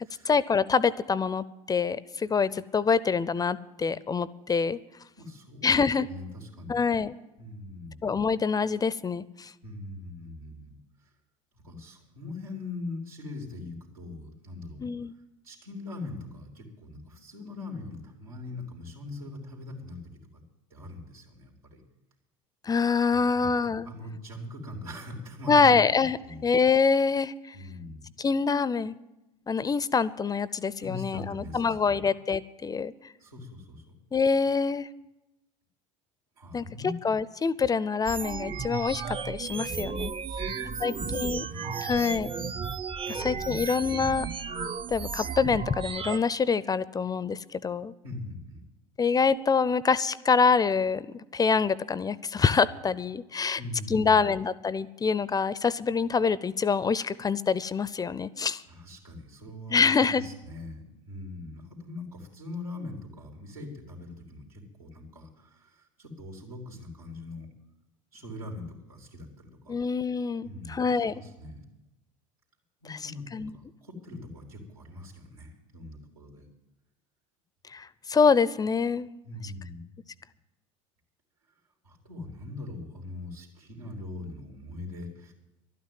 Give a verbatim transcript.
ちっちゃい頃食べてたものって、すごいずっと覚えてるんだなって思って。ま、そうですね、確かに。はい。うん。すごい思い出の味ですね。うんうんうんうんうん。なんかその辺シリーズでいくと、なんだろう、うん。チキンラーメンとか結構なんか普通のラーメンよりたまになんか無性にそれが食べたくなる時とかってあるんですよね、やっぱり。なんか、ああのジャンク感がたまらはい、ないっていうか。え、ええ。うん。チキンラーメン。あのインスタントのやつですインスタよね。あのントのやつ。卵入れてっていう。そうそうそうそう。へえ。なんか結あの構シンプルなラーメンが一番美味しかったりしますよね。最そうですよ近ね。はい。か最近いろんな、例えばカップ麺とかでもいろんな種類があると思うんですけど。うんうんうん。で、意外と昔からあるペヤングとかの焼きそばだったり、うんうんうチキンラーメん。ンだったりっていうのが、久しぶりに食べると一番美味しく感じたりしますよね。確かにそれはそうですね。うん。あとなんか普通のラーメンとか、店行って食べる時も結構なんか、ちょっとオーソドックスな感じの醤油ラーメンとかが好きだったりとうか、ーん、うん、しますはい。ね。あとなん確かに。か、凝ってるとこは結構ありますけどね、いろんなところで。そうですね。う確かん。に確かに。あとは何だろう、あの好きな料理の思い出。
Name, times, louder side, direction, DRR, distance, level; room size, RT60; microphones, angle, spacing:
voice 1, 0.2-4.8 5.6-6.1 6.7-7.1 8.0-9.5 14.8-15.1 22.6-23.9 25.5-26.2 26.4-27.6 28.2-28.9 29.5-32.9 34.1-34.9 36.5-36.6 37.0-40.1 40.8-41.4 41.8-42.3 43.1-44.3 44.9-47.9 49.0-53.6 53.9-58.6 59.7-60.2 69.7-71.2 72.9-73.6 77.7-79.1, left 5 dB, 20° left, 18 dB, 0.5 m, -25 dB
voice 2, 5.2-5.8 6.1-6.8 7.4-8.0 9.6-10.7 11.0-11.1 11.5-14.8 15.4-20.0 20.3-20.4 20.7-21.8 23.1-23.5 23.8-26.4 27.5-28.1 30.8-32.0 33.2-33.8 36.4-36.9 40.3-42.6 43.1-43.7 48.0-48.6 53.6-54.3 58.7-67.5 68.1-69.8 70.4-71.6 72.8-73.3 73.5-76.4 79.2-79.8 81.8-85.3, left 2 dB, 85° right, -2 dB, 3.3 m, -41 dB
sound 1, 38.0-46.2, right 6 dB, 30° right, 0.7 m, -34 dB
12.0 x 9.5 x 9.2 m, 0.94 s
hypercardioid pair, 75°, 18 cm